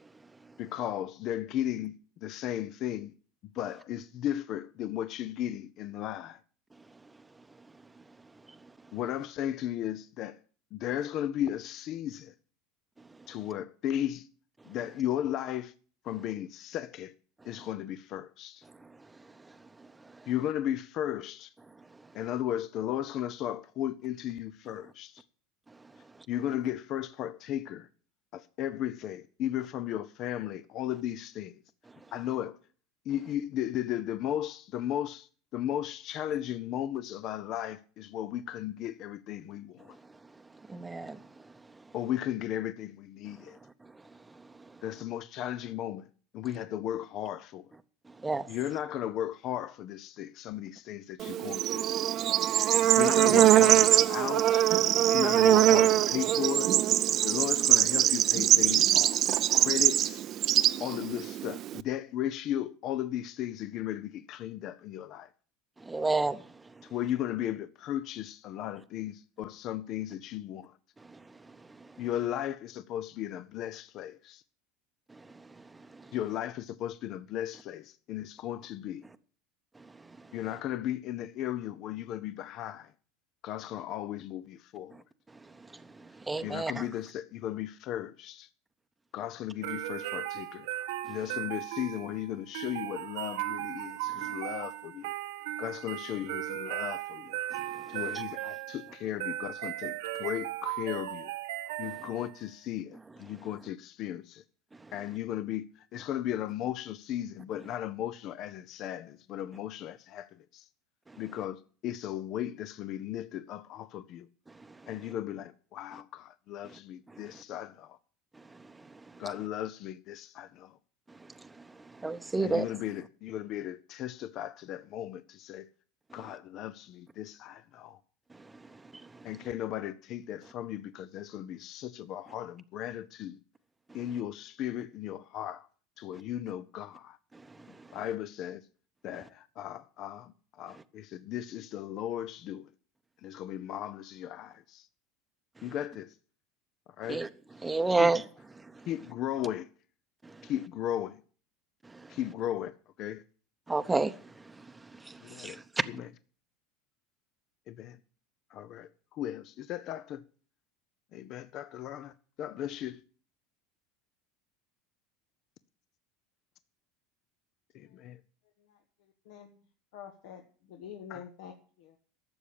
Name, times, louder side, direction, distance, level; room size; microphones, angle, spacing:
voice 1, 0.6-3.1 3.5-6.4 8.9-10.4 10.7-12.3 13.3-14.3 14.6-15.7 16.0-17.1 17.4-18.6 20.3-21.5 22.1-25.2 26.3-27.9 28.3-31.6 32.1-32.6 33.1-39.9 41.9-43.6 44.8-46.1 46.3-47.7 48.5-51.9 53.0-54.7 55.1-56.7 57.2-59.2 59.5-60.3 60.8-65.3 66.9-70.7 72.0-74.4 76.1-79.0 80.3-82.9 83.4-85.0 86.4-88.5 89.1-90.7 91.1-95.1 95.6-97.4 97.9-101.3 101.8-104.4 104.9-110.7 111.2-114.3 114.9-118.0 119.2-120.8 122.4-125.7 126.1-128.0 129.2-133.4 133.9-135.7 136.0-137.2 137.9-138.6 139.0-142.7 143.2-144.9 145.6-146.1 147.0-147.3 147.9-148.3 148.9-149.7 150.4-151.2 152.1-153.2 155.2-155.6 155.8-156.1 157.7-158.0 158.5-160.2 161.1-162.1 162.4-163.0 167.7-168.2 171.1-171.2, left 11 dB, 50° left, 0.6 m, -35 dB
voice 2, 40.7-41.2 48.2-48.4 65.9-66.4 86.3-86.7 122.0-122.6 147.1-147.3 147.6-148.2 153.7-154.1 155.4-155.5, right 3 dB, 10° right, 0.8 m, -28 dB
Bird / Insect, 51.2-61.8, right 12 dB, 45° right, 0.5 m, -23 dB
sound 1, 89.6-102.4, right 14 dB, 85° right, 1.1 m, -37 dB
voice 3, 169.2-169.6 169.9-170.4 170.7-171.5 171.8-171.9, left 8 dB, 80° left, 1.5 m, -46 dB
12.5 x 7.1 x 8.5 m
supercardioid pair, 125°, 0 cm